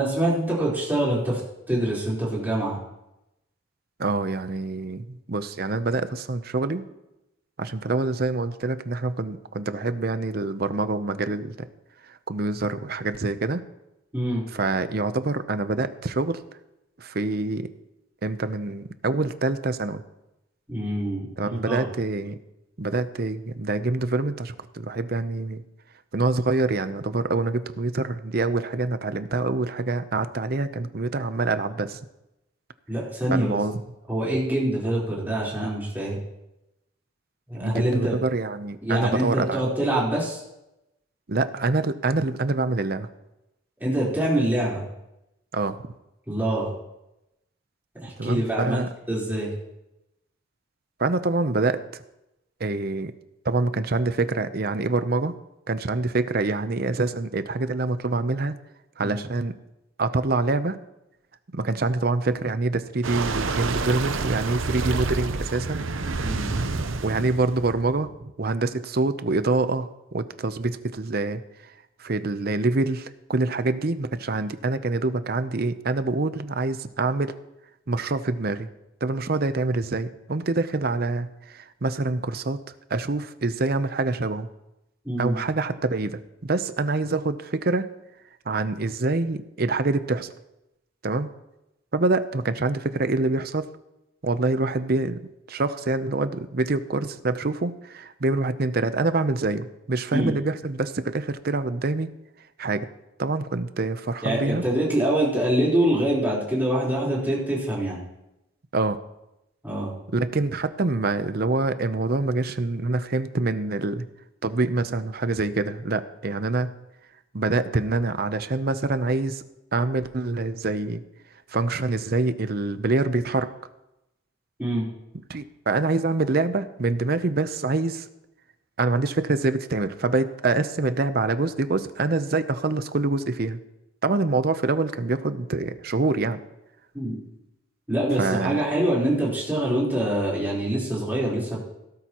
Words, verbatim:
انا سمعت انت كنت بتشتغل وانت بتدرس وانت في الجامعة. اه يعني بص، يعني انا بدأت اصلا شغلي عشان في الاول زي ما قلت لك ان احنا كنت كنت بحب يعني البرمجة ومجال الكمبيوتر وحاجات زي كده. امم. فيعتبر انا بدأت شغل في امتى، من اول تالتة ثانوي. امم. تمام. بدأت اه. بدأت ده جيم ديفلوبمنت عشان كنت بحب يعني من وانا صغير. يعني يعتبر اول ما جبت كمبيوتر دي اول حاجة انا اتعلمتها واول حاجة قعدت عليها كان كمبيوتر عمال العب بس. لا، ثانية بس، فالموضوع هو ايه الجيم ديفلوبر ده؟ عشان انا مش فاهم. هل جيم انت ديفلوبر يعني انا يعني انت بطور بتقعد العاب. تلعب بس؟ لا، انا ال- انا اللي انا اللي بعمل اللعبه. انت بتعمل لعبة؟ اه. الله. احكي لي تمام. ف... بقى عملت كده ازاي؟ فانا طبعا بدات. إيه... طبعا ما كانش عندي فكره يعني ايه برمجه، ما كانش عندي فكره يعني ايه اساسا الحاجات اللي انا مطلوب اعملها علشان اطلع لعبه. ما كانش عندي طبعا فكره يعني ايه ده ثري دي جيم ديفلوبمنت، ويعني ايه ثري دي موديلنج اساسا، ويعني ايه برضه برمجه وهندسه صوت واضاءه وتظبيط في ال في الليفل. كل الحاجات دي ما كانتش عندي. انا كان يا دوبك عندي ايه، انا بقول عايز اعمل مشروع في دماغي. طب المشروع ده هيتعمل ازاي؟ قمت داخل على مثلا كورسات اشوف ازاي اعمل حاجه شبهه او امم. حاجه حتى بعيده، بس انا عايز اخد فكره عن ازاي الحاجه دي بتحصل. تمام. فبدات، ما كانش عندي فكره ايه اللي بيحصل. والله الواحد بي... شخص يعني اللي هو الفيديو كورس اللي أنا بشوفه بيعمل واحد اتنين تلاتة، أنا بعمل زيه مش فاهم اللي امم. بيحصل، بس في الآخر طلع قدامي حاجة طبعا كنت فرحان يعني بيها. ابتديت الاول تقلده لغاية بعد كده واحدة واحدة ابتديت تفهم يعني. اه. اه. لكن حتى ما اللي هو الموضوع ما جاش ان انا فهمت من التطبيق مثلا او حاجه زي كده، لا يعني انا بدات ان انا علشان مثلا عايز اعمل زي فانكشن ازاي البلاير بيتحرك. امم. ماشي. فانا عايز اعمل لعبه من دماغي، بس عايز، انا ما عنديش فكره ازاي بتتعمل، فبقيت اقسم اللعبه على جزء جزء انا ازاي اخلص كل جزء فيها. طبعا الموضوع في الاول كان بياخد شهور يعني. لا ف بس حاجة حلوة ان انت بتشتغل وانت يعني لسه صغير، لسه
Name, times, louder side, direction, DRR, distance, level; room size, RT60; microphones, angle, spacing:
voice 1, 0.0-1.4 1.7-2.8 14.1-14.4 20.7-21.9 32.9-33.6 34.1-36.2 37.5-38.2 38.8-40.4 43.8-44.8 46.3-46.7 48.0-48.8 49.1-49.5 59.0-59.2 66.2-66.5 85.0-85.4 100.1-100.3 104.2-108.0 109.6-109.9 124.6-124.8 136.9-137.2 137.9-141.6, right 1 dB, 10° right, -6 dB, 4.0 m, -25 dB
voice 2, 4.0-6.8 7.6-11.5 12.1-13.6 14.5-16.4 17.0-17.7 18.2-20.0 21.4-22.4 22.8-25.6 26.1-32.0 33.3-33.8 37.6-39.6 41.3-43.1 45.5-45.8 48.2-48.9 51.0-51.8 52.6-53.1 53.4-55.3 55.7-58.6 59.0-59.5 60.0-60.8 61.5-65.8 67.0-68.1 68.4-71.4 72.0-77.3 77.9-78.7 79.0-82.6 82.9-84.5 85.2-87.9 88.5-90.3 91.0-91.3 91.9-93.7 94.2-95.2 95.5-102.1 102.6-102.9 103.2-104.6 108.7-109.0 110.1-114.1 114.4-116.7 117.3-119.4 119.7-121.0 121.5-123.5 125.3-128.1 128.8-133.6 134.0-136.4 138.2-138.6, right 3 dB, 50° right, 11 dB, 0.7 m, -25 dB
sound 1, 63.0-68.3, right 3 dB, 85° right, 0.8 m, -29 dB
17.0 x 13.0 x 3.0 m, 0.90 s
head